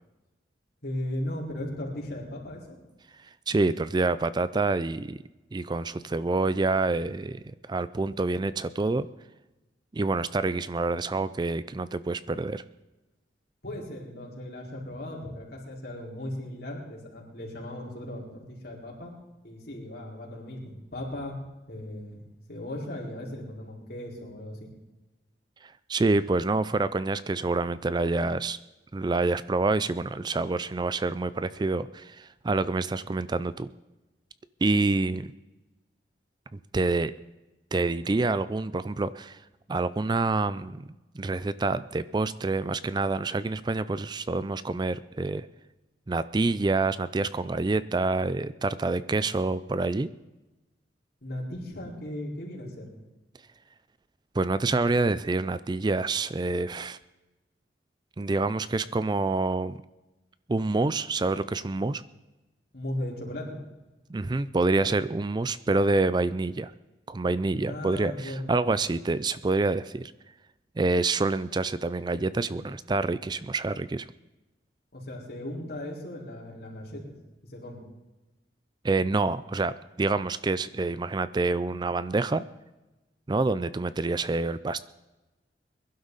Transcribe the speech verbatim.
Eh, no, pero es tortilla de papa eso. Sí, tortilla de patata y, y con su cebolla, eh, al punto, bien hecho todo. Y bueno, está riquísimo, la verdad es algo que, que no te puedes perder. Puede ser entonces que la haya probado, porque acá se hace algo muy similar, les- a- le llamamos nosotros tortilla de papa, y sí, va, va con lo mismo, papa, eh, cebolla y a veces le ponemos queso o algo así. Sí, pues no, fuera coñas que seguramente la hayas, la hayas probado y sí, bueno, el sabor si no va a ser muy parecido a lo que me estás comentando tú. Y te, te diría algún, por ejemplo, alguna mm, receta de postre, más que nada, no sé, aquí en España pues solemos comer eh, natillas, natillas con galleta, eh, tarta de queso por allí. Natilla, ¿qué, qué viene a ser? Pues no te sabría decir natillas. eh, digamos que es como un mousse, ¿sabes lo que es un mousse? Mousse de chocolate. Ujú, podría ser un mousse, pero de vainilla, con vainilla, Ah, podría, bien. algo así te- se podría decir. Eh, suelen echarse también galletas y bueno, está riquísimo, o sea, riquísimo. O sea, se unta eso en la, en las galletas y se come. Eh, no, o sea, digamos que es, eh, imagínate una bandeja, ¿no? Donde tú meterías eh, el pastel.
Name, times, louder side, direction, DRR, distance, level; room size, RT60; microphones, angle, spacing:
voice 1, 0.8-2.8 13.6-19.1 19.4-21.4 21.7-24.7 51.2-52.9 62.7-63.5 67.7-68.5 74.9-77.1 77.5-77.8, left 1 dB, 60° left, -3 dB, 4.6 m, -37 dB
voice 2, 3.2-5.2 5.5-9.1 9.9-12.6 25.6-28.6 28.9-33.7 34.6-35.3 36.5-37.1 37.7-39.4 39.7-40.9 41.1-45.5 46.1-50.1 54.3-57.0 58.2-59.8 60.5-62.0 64.1-66.7 67.1-70.1 70.8-74.1 78.8-82.4 83.3-84.8, right 3 dB, 25° right, 15 dB, 0.4 m, -27 dB
22.0 x 12.0 x 4.0 m, 1.0 s
head